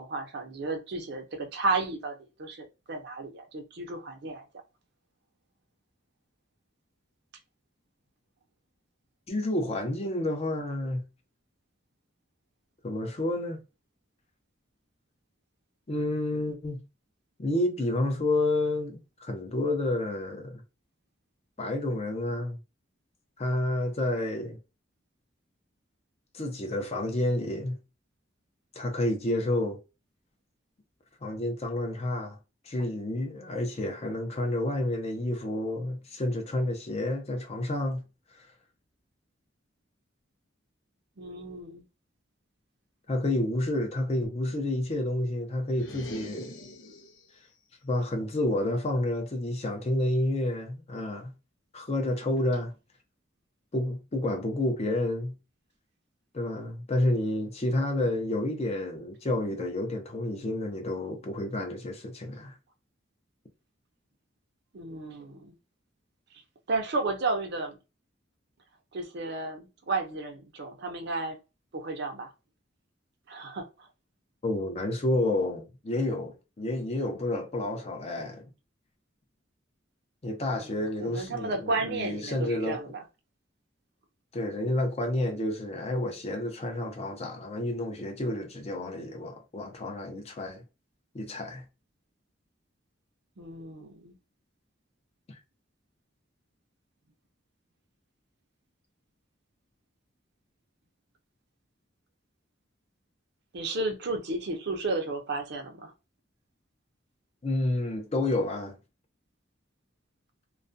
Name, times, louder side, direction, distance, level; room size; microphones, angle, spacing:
voice 1, 0.0-4.4 41.2-41.8 64.7-65.5 66.7-67.8 68.9-71.4 71.7-72.3 73.3-73.9 81.0-83.0 93.4-94.2 103.5-105.9, right 3 dB, 60° right, 0.5 m, -33 dB
voice 2, 9.3-11.0 12.8-13.6 15.9-16.8 17.4-20.6 21.6-22.6 23.4-24.6 26.3-27.8 28.8-29.8 31.2-32.4 32.7-38.0 43.1-46.5 47.8-51.3 51.7-52.7 53.7-55.3 56.3-62.5 74.4-78.4 80.2-82.8 84.3-90.6 91.1-91.6 95.3-95.4 107.4-108.8, left 1 dB, 35° left, 0.5 m, -30 dB
sound 1, 45.7-47.3, left 1 dB, 90° left, 0.5 m, -42 dB
2.4 x 2.1 x 2.5 m
head